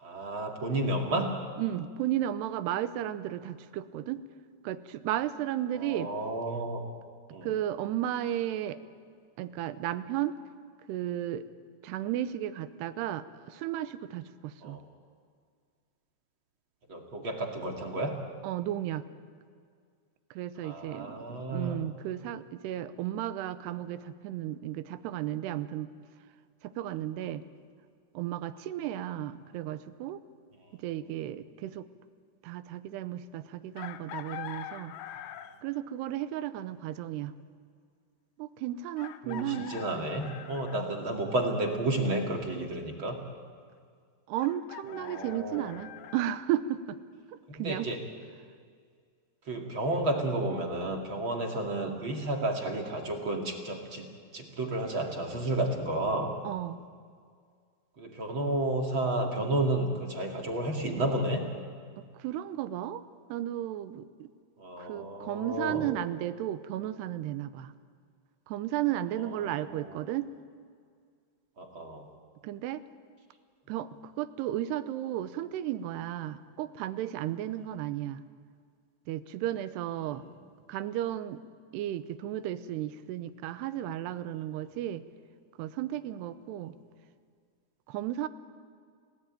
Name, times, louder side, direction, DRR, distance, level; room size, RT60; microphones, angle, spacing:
voice 1, 0.0-1.3 5.8-6.8 7.3-7.5 14.6-14.8 16.9-18.2 20.6-21.8 39.2-43.2 45.0-45.7 47.6-48.0 49.5-56.3 58.0-61.4 64.6-65.9 69.2-69.9 71.6-72.0 80.1-80.2, right 1 dB, 40° right, 2 dB, 2.4 m, -32 dB
voice 2, 1.6-4.2 4.6-6.1 7.4-8.8 9.4-10.4 10.9-11.4 11.8-14.8 18.4-19.1 20.3-25.9 26.6-27.5 28.1-30.2 30.7-31.9 32.4-35.0 35.6-37.3 38.4-39.8 40.7-40.9 44.3-47.0 47.3-47.9 56.4-56.8 62.0-63.0 63.3-64.1 64.8-67.7 68.5-70.3 72.4-72.8 73.7-78.2 79.1-80.2 80.7-81.4 81.7-85.0 85.6-86.8 87.9-88.3, right 12 dB, 85° right, 13 dB, 2.9 m, -34 dB
Chicken rooster, 33.8-35.7 37.4-37.5 39.0-40.9 44.4-46.2, left 10 dB, 70° left, 2.1 m, -44 dB
29.5 x 17.5 x 9.1 m, 2.1 s
omnidirectional pair, 4.7 m